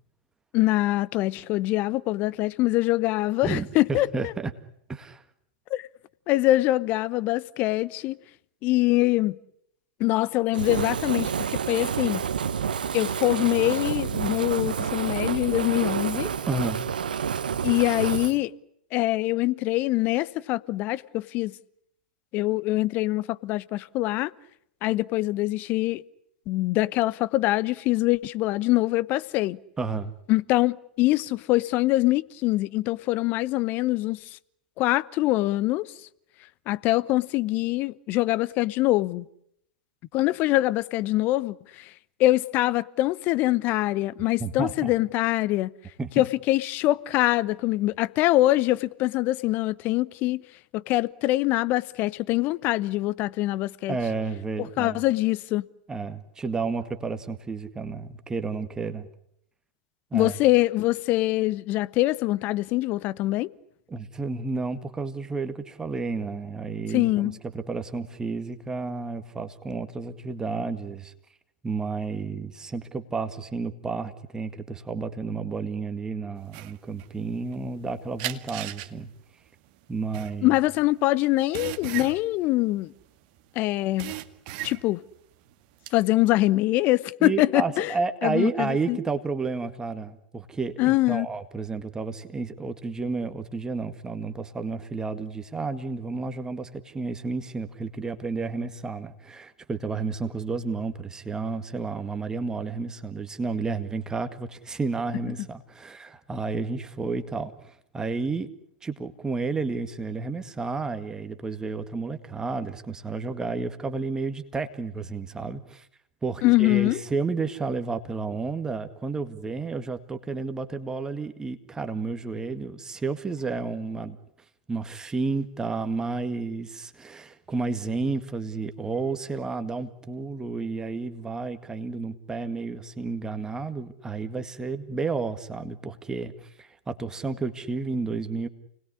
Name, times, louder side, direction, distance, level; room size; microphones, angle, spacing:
voice 1, 0.5-4.3 5.7-5.9 6.3-8.2 8.6-9.4 10.0-12.2 12.9-16.3 17.6-18.5 18.9-21.5 22.3-24.3 24.8-26.0 26.5-29.6 30.3-34.4 34.8-35.9 36.7-39.2 40.1-41.9 42.2-45.7 46.2-50.4 50.7-54.0 54.8-55.7 60.1-63.5 66.9-67.3 80.4-82.9 83.5-84.1 84.6-85.0 85.9-87.9 88.2-89.0 90.8-91.3 116.4-117.0, left 17 dB, 40° left, 1.0 m, -24 dB
voice 2, 3.4-4.5 4.9-5.2 16.5-16.8 29.8-30.1 44.4-44.9 46.0-46.3 53.9-55.0 55.9-59.1 60.1-60.3 63.9-71.1 71.6-79.1 79.9-80.6 87.2-108.5 108.8-115.9 116.2-124.2 124.7-138.5, right 4 dB, 15° right, 1.9 m, -31 dB
Fire, 10.5-18.4, right 7 dB, 70° right, 1.1 m, -29 dB
sound 1, 76.5-77.8 78.2-83.5 83.7-85.1 85.5-86.0, right 14 dB, 45° right, 2.0 m, -36 dB
29.5 x 20.0 x 9.9 m
figure-of-eight pair, 100°, 5 cm